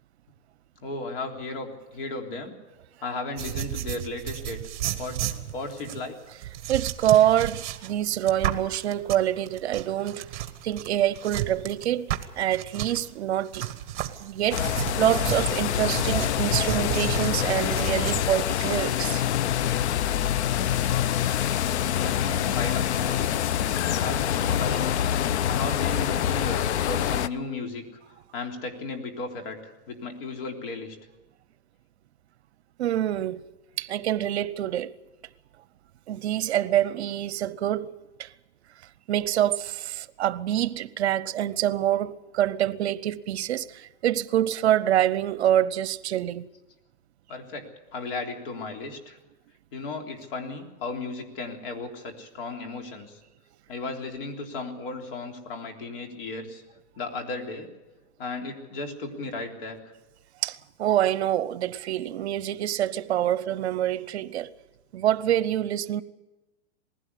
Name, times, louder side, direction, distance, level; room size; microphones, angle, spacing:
voice 1, 0.8-2.6 3.0-4.6 5.0-5.2 5.5-6.2 13.6-13.7 22.0-23.3 23.8-25.0 25.5-27.8 28.3-29.6 29.9-31.0 47.3-47.6 47.9-49.2 49.7-53.2 53.7-56.6 57.0-57.7 58.2-59.9, left 3 dB, 50° left, 3.5 m, -35 dB
sound 1, 3.4-13.1 13.5-18.2, right 12 dB, 45° right, 1.4 m, -33 dB
voice 2, 6.7-13.7 14.2-14.7 15.0-19.2 23.9-24.0 32.8-33.4 33.8-34.9 36.1-37.9 38.2-38.3 39.1-46.5 60.4-64.5 64.9-66.0, right 12 dB, 70° right, 0.9 m, -26 dB
sound 2, 14.5-27.3, left 10 dB, 70° left, 0.8 m, -25 dB
20.0 x 16.0 x 8.4 m
hypercardioid pair, 155°, 34 cm